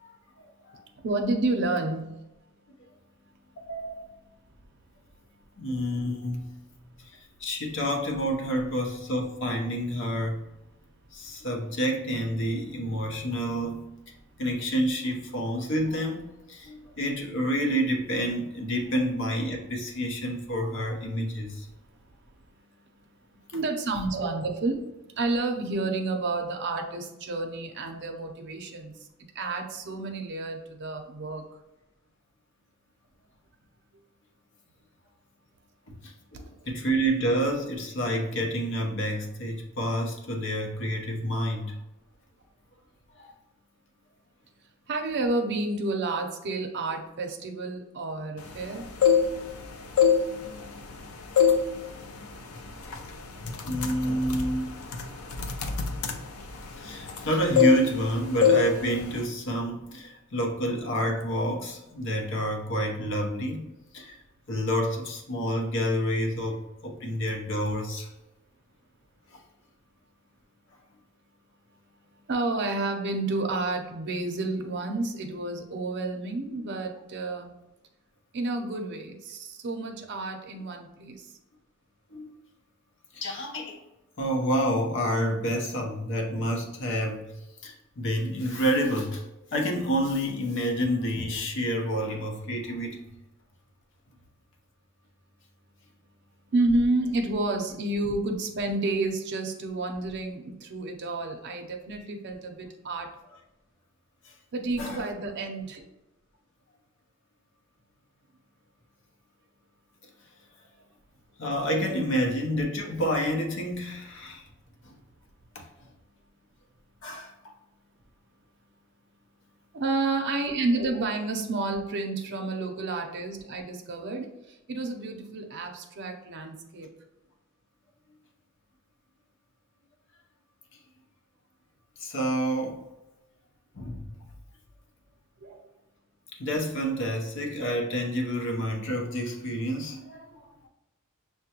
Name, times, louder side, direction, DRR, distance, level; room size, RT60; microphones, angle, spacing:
voice 1, 1.0-2.1 23.5-24.8 25.2-28.9 29.4-31.4 44.9-48.8 72.3-77.5 78.3-81.2 96.5-103.1 104.5-105.8 119.7-124.3 124.7-126.9 135.4-135.6, right 2 dB, 55° right, 3 dB, 0.6 m, -30 dB
voice 2, 3.7-4.1 5.6-6.5 7.4-10.4 11.1-13.9 14.4-21.7 35.9-41.8 43.1-43.3 53.4-54.8 56.8-64.2 64.5-68.1 69.3-69.4 82.1-82.3 83.1-83.8 84.2-93.0 104.2-104.3 104.8-105.1 111.4-114.4 114.8-114.9 115.5-115.6 117.0-117.3 132.0-132.8 133.7-134.2 136.4-140.5, equal, 60° left, 2 dB, 0.7 m, -29 dB
sound 1, 48.8-49.6 49.9-51.0 51.4-51.7 52.1-52.3 52.9-53.1 53.4-57.3 57.5-58.1 58.4-58.7 59.0-59.2, left 7 dB, 90° left, 0.5 m, -23 dB
5.9 x 2.1 x 2.8 m, 0.93 s
head